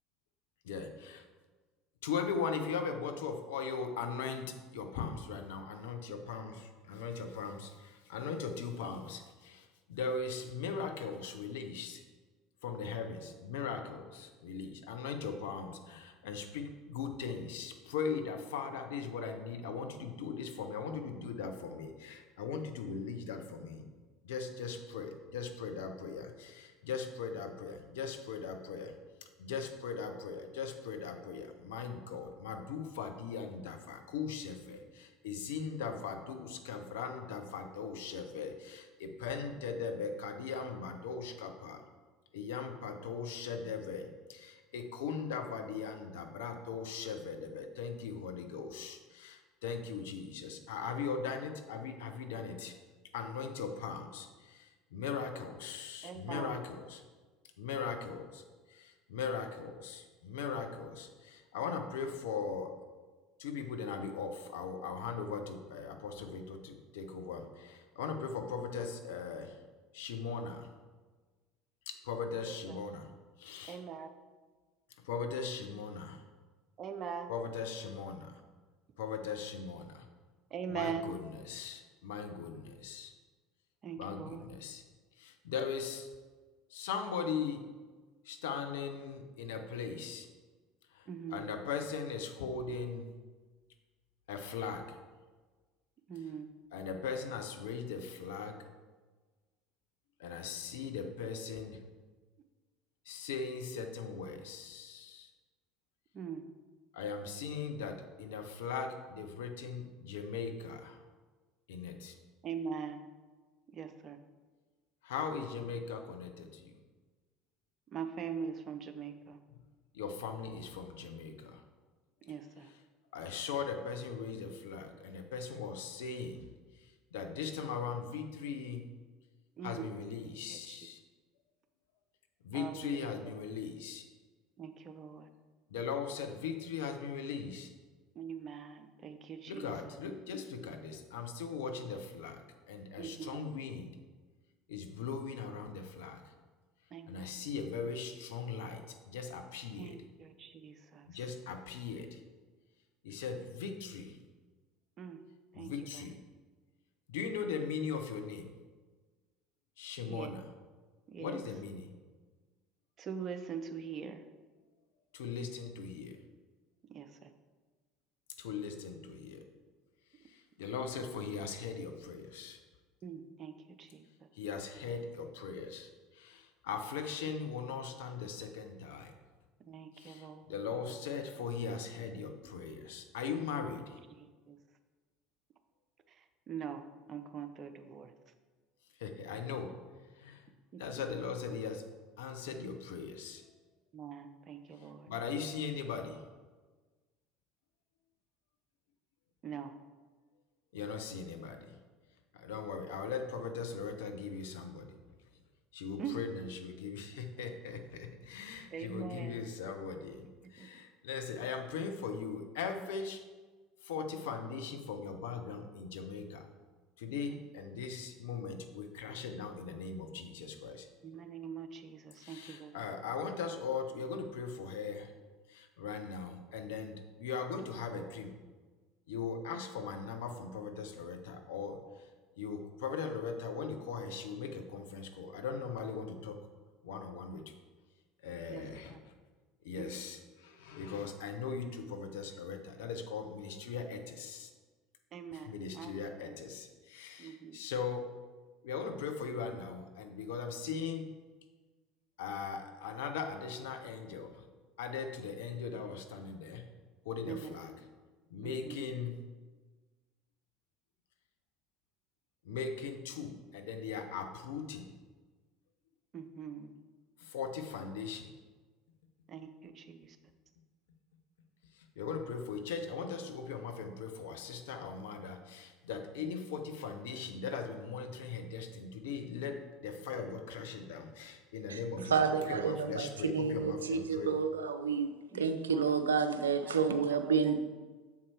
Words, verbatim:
Yeah. To everyone, if you have a bottle of oil, anoint your palms right now. Anoint your palms. Anoint your palms. Anoint your two palms. There is miracles released from the heavens. Miracles released. Anoint your palms and speak good things. Pray that, Father, this is what I need. I want you to do this for me. I want you to do that for me. I want you to release that for me. Just, just pray. Just pray that prayer. Just pray that prayer. Just pray that prayer. Just pray that prayer. Just pray that prayer. My God. Madu fadia ndava kusheve. Izinda vadus kavranda vadosheve. Ipente de bekadiam vadoshkapa. Iyam patoshedeve. Ekunda vadianda brato sheve. Thank you, Holy Ghost. Thank you, Jesus. Have you all done it? Have you, have you done it? Anoint your palms. Miracles. Miracles. Miracles. Miracles, miracles. I want to pray for two people, then I'll be off. I'll, I'll hand over to uh, Apostle Victor to take over. I want to pray for Prophetess uh, Shimona. Prophetess Shimona. Amen. Prophetess Shimona. Amen. Prophetess Shimona. Prophetess Shimona. Amen. My goodness. My goodness. Thank my you, goodness. There is somebody standing in a place, mm-hmm. and the person is holding a flag, mm-hmm. and the person has raised the flag, and I see the person saying certain words. Mm-hmm. I am seeing that in the flag they've written Jamaica in it. Amen. Yes, sir. How is Jamaica connected to you? My family is from Jamaica. Your family is from Jamaica? Yes, sir. I saw the person raise the flag, and the person was saying that this time around victory mm-hmm. has been released. Victory has been released. Thank you, Lord. The Lord said victory has been released. Amen. Thank you, Jesus. Look at, look, just look at this. I'm still watching the flag, and a mm-hmm. strong wind is blowing around the flag. And I see a very strong light just appeared. You, Jesus. Just appeared. He said, victory. Mm, victory. You, Do you know the meaning of your name? Shimona. Yes. What is the meaning? To listen, to hear. To listen, to hear. Yes, sir. To listen, to hear. The Lord said, for he has heard your prayers. Mm, thank you, Jesus. He has heard your prayers. Affliction will not stand the second time. Thank you, Lord. The Lord said, for he has heard your prayers. Are you married? No, I'm going through a divorce. I know. That's what the Lord said, he has answered your prayers. Man, thank you, Lord. But are you seeing anybody? No. You're not seeing anybody. Don't worry. I'll let Prophetess Loretta give you somebody. She will mm-hmm. pray and she will give you she will give you somebody. Let's say, I am praying for you. Every faulty foundation from your background in Jamaica, today and this moment, we crash it down in the name of Jesus Christ. In the name of Jesus, thank you, Lord. Uh, I want us all to, we are going to pray for her right now, and then we are going to have a dream. You will ask for my number from Prophetess Loretta, or you, Prophetess Loretta, when you call her, she will make a conference call. I don't normally want to talk one-on-one with you. Uh, yes, because I know you too, Prophetess Loretta. That is called ministerial ethics. Amen. Ministerial Amen. ethics. Mm-hmm. So we are going to pray for you right now, and because I'm seeing uh, another additional angel added to the angel that was standing there, holding the mm-hmm. flag, making making two, and then they are uprooting mm-hmm. forty foundation. Thank you, Jesus. We are going to pray for you. Church, I want us to open your mouth and pray for our sister, our mother, that any forty foundation that has been monitoring her destiny, today, let the fire of God crash it down. In the name of Father, Jesus. Father, God, we thank you, Lord God. We thank you, Lord God, that you have been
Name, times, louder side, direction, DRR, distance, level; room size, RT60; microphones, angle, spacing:
voice 1, 0.6-1.2 2.0-12.0 12.6-23.8 24.2-28.9 29.4-41.8 42.3-52.7 53.1-57.0 57.6-58.4 58.7-62.7 63.4-69.5 69.9-70.7 71.9-73.1 73.4-73.8 75.0-76.2 77.3-78.3 79.0-80.1 80.7-83.1 84.0-84.8 85.2-86.1 86.7-87.6 88.3-90.3 90.9-91.1 91.3-93.1 94.3-94.8 96.7-98.7 100.2-101.8 103.1-105.3 106.9-111.0 111.7-112.1 115.0-116.6 119.9-121.6 123.1-126.5 127.1-128.9 129.6-131.0 132.4-134.0 135.7-137.7 139.5-142.4 142.7-143.9 144.7-146.2 147.1-150.0 151.0-152.2 153.0-154.2 155.5-156.2 157.1-158.5 159.8-160.4 161.2-161.9 165.1-166.2 168.4-169.4 170.3-172.6 174.4-175.9 176.1-179.1 180.0-183.9 189.0-189.7 190.2-190.4 190.8-191.8 192.2-193.4 195.1-196.2 200.7-201.7 202.3-204.9 205.7-210.2 210.5-213.2 213.8-216.5 217.0-220.9 222.2-225.1 225.5-228.3 229.1-231.8 232.4-236.4 236.8-237.4 238.2-238.9 239.6-244.5 245.3-248.0 248.6-251.1 252.2-254.4 254.8-256.6 257.1-257.7 258.3-259.2 262.4-264.9 267.2-268.3 272.0-279.6 279.8-284.3, left 6 dB, 70° left, 6 dB, 0.6 m, -39 dB
voice 2, 56.0-56.5 72.4-72.8 73.7-74.1 76.8-77.3 80.5-81.1 83.8-84.5 91.1-91.6 96.1-96.5 106.1-106.5 112.4-113.0 113.7-114.2 117.9-119.4 122.3-122.7 129.6-129.9 130.2-130.8 132.5-133.3 134.6-135.3 138.2-140.0 143.0-143.5 146.9-147.3 149.8-151.2 155.0-155.2 155.6-156.0 160.1-160.3 161.1-161.4 163.0-164.2 166.9-167.3 173.0-174.1 179.6-181.0 183.5-183.6 184.1-184.6 186.1-188.1 190.7-190.8 193.9-195.1 199.4-199.7 206.0-206.2 208.7-209.4 210.2-210.7 217.2-217.4 221.0-222.9 238.5-239.0 239.8-240.0 245.1-246.4 247.2-247.6 257.3-257.6 258.4-258.9 266.1-266.7 269.3-270.2 280.0-280.3 282.0-283.0 283.3-283.4 285.3-286.2 286.6-287.6, right 7 dB, 40° right, 8 dB, 0.7 m, -43 dB
voice 3, 282.1-287.6, right 6 dB, 80° right, 10 dB, 0.4 m, -30 dB
7.2 x 4.6 x 4.7 m, 1.3 s
figure-of-eight pair, 65°, 0 cm